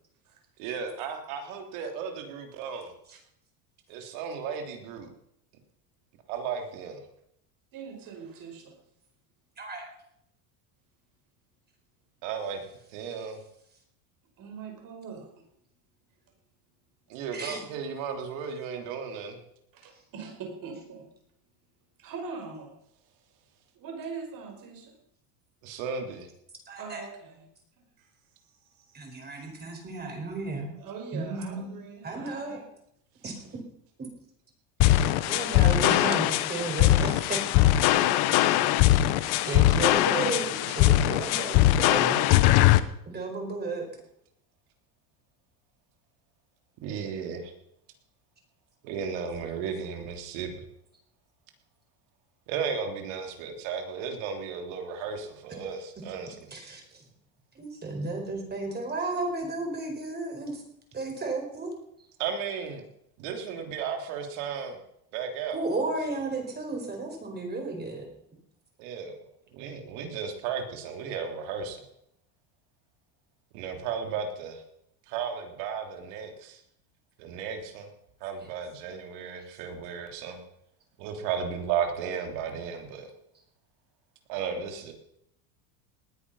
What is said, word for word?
Yeah, I, I hope that other group um it's some lady group. I like them. Send it to me, Tisha. I like them. I might pull up. Yeah, go ahead. You might as well. You ain't doing nothing. Hold on. What day is on, Tisha? Sunday. Oh, okay. You'll get ready to cuss me out. Oh, yeah. Oh, yeah. Mm-hmm. I agree. I know it. Double book. Yeah. We in um, Meridian, Mississippi. It ain't gonna be nothing spectacular. It's gonna be a little rehearsal for us, honestly. He said nothing spectacular. Well, I hope it don't be good and spectacular. I mean, this is gonna be our first time back out. Ooh, Ori on it too, so that's gonna be really good. Yeah, we we just practicing. We have rehearsal. You know, probably about the probably by the next the next one, probably by January, February or something. We'll probably be locked in by then, but I don't know, this is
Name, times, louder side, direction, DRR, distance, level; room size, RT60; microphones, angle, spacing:
voice 1, 0.6-2.9 3.9-5.1 6.3-7.0 12.2-12.6 12.9-13.4 17.1-19.4 25.6-26.3 46.8-47.5 48.8-50.6 52.5-56.4 62.2-62.8 63.2-64.8 65.1-65.6 68.8-69.2 69.5-71.8 73.5-74.6 75.1-76.6 77.2-77.9 78.2-80.4 81.0-83.1 84.3-84.9, right 6 dB, 70° right, 4 dB, 3.5 m, -34 dB
voice 2, 7.7-8.8 14.4-15.3 19.7-21.1 22.0-22.8 23.7-24.9 26.8-27.5 29.4-29.5 30.8-32.7 38.0-38.1 38.3-38.6 40.2-40.7, right 5 dB, 45° right, 3 dB, 5.4 m, -42 dB
voice 3, 26.7-27.1 28.9-30.8 31.1-31.6 32.0-32.6 33.2-33.3 35.3-37.7 39.1-42.3 43.1-43.9 56.5-57.0 57.6-60.6 60.9-61.7 65.5-68.1, right 3 dB, 20° right, 3 dB, 4.6 m, -33 dB
sound 1, 34.8-42.8, left 14 dB, 60° left, 1.1 m, -21 dB
19.0 x 9.8 x 5.6 m, 0.75 s
supercardioid pair, 125°, 44 cm